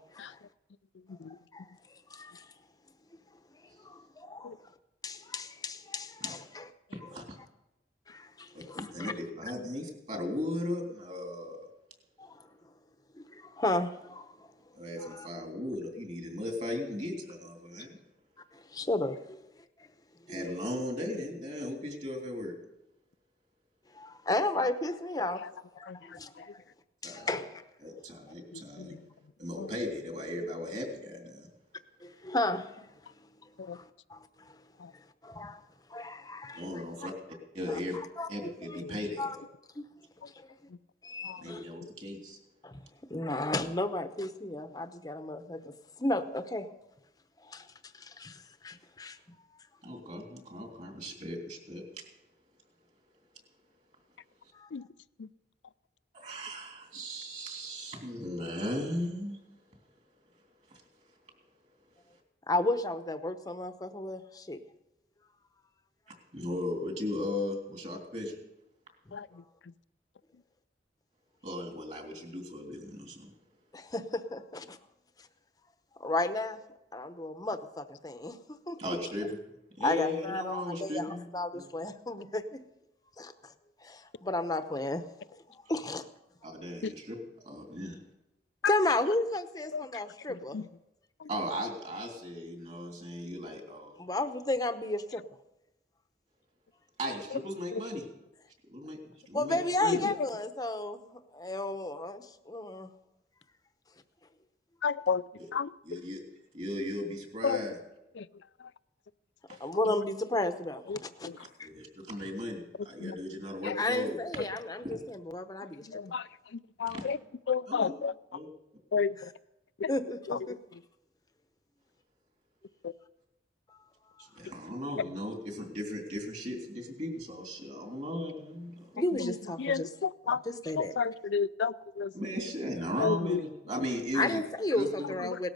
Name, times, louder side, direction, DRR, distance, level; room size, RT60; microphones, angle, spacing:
voice 1, 2.1-2.5 3.8-4.5 5.0-6.7 8.1-9.1 12.2-12.4 13.1-14.5 15.1-15.3 18.5-19.4 20.3-20.5 23.9-25.5 25.7-26.6 27.0-27.6 32.0-32.8 33.7-33.8 34.1-34.3 35.2-35.6 35.9-37.1 37.7-37.8 38.2-38.8 39.2-39.4 39.8-39.9 40.3-40.5 41.0-41.6 42.6-42.8 43.1-45.7 46.0-46.7 47.4-47.7 47.9-49.2 54.5-54.7 62.5-64.6 73.7-74.8 76.0-76.6 76.9-78.8 79.8-81.1 81.3-82.6 83.2-83.5 83.8-85.1 85.7-86.1 88.7-90.6 94.0-95.2 99.3-102.9 109.6-111.3 111.6-111.7 113.8-115.9 119.9-120.6 128.9-129.9 130.5-130.9 134.1-135.5, left 2 dB, 20° left, 10 dB, 0.8 m, -33 dB
voice 2, 6.9-7.4 8.5-11.6 14.7-18.0 20.3-22.5 27.0-27.3 27.8-28.9 29.4-31.5 36.5-38.0 38.3-39.5 41.4-42.4 49.8-52.0 56.1-59.4 60.7-60.8 66.3-68.4 71.4-73.3 78.8-79.4 79.8-81.2 81.5-81.6 86.4-87.2 87.4-88.0 91.3-94.0 97.0-98.0 98.7-99.0 99.3-100.0 105.9-106.2 106.5-107.7 109.5-109.7 111.4-114.2 114.8-115.0 116.9-117.0 117.7-117.9 118.3-118.5 124.4-128.9 132.1-134.4 134.7-135.1, left 1 dB, 40° right, 2 dB, 3.1 m, -37 dB
voice 3, 25.8-26.5 28.5-29.1 29.6-29.7 33.6-33.8 34.8-34.9 38.8-38.9 40.7-40.8 41.2-41.5 54.7-54.9 55.2-55.3 69.1-69.7 86.8-86.9 88.6-88.7 89.7-89.9 90.3-90.7 91.2-91.3 97.3-97.4 97.7-97.8 99.9-100.1 104.8-105.2 105.5-106.0 107.4-107.6 108.1-108.3 108.6-108.7 109.5-109.6 109.8-109.9 110.9-111.0 111.2-111.5 113.0-113.2 113.6-113.8 114.4-114.5 115.9-117.2 117.5-118.1 118.9-119.3 119.8-119.9 120.3-120.8 122.8-122.9 129.1-130.4 130.8-132.1 133.0-133.4 135.2-135.5, left 6 dB, 90° left, 17 dB, 0.5 m, -33 dB
18.0 x 13.0 x 5.4 m, 0.92 s
head